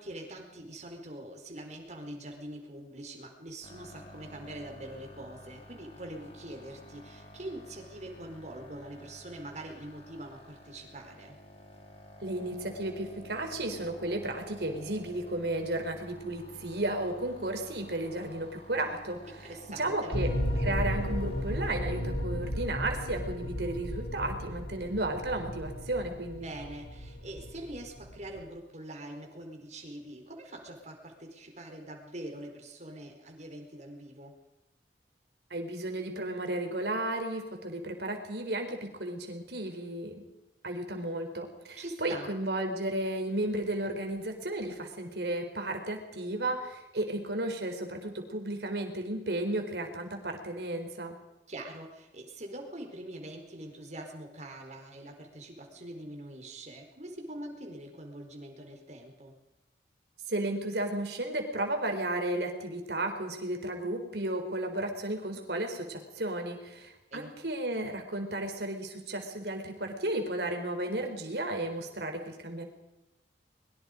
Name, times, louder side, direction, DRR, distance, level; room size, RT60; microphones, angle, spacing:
voice 1, 0.0-11.4 19.4-20.2 26.4-34.3 41.8-42.3 51.5-59.3 67.1-67.3, right 1 dB, 40° right, 3 dB, 4.5 m, -44 dB
sound 1, 3.6-21.8, left 1 dB, 35° left, 3.5 m, -51 dB
voice 2, 12.2-19.5 19.8-20.3 20.6-26.5 35.5-40.2 40.6-51.2 60.3-72.6, right 1 dB, 70° right, 4 dB, 4.3 m, -33 dB
sound 2, 20.1-28.4, equal, 65° left, 5.7 m, -34 dB
23.0 x 22.5 x 5.2 m, 0.96 s
head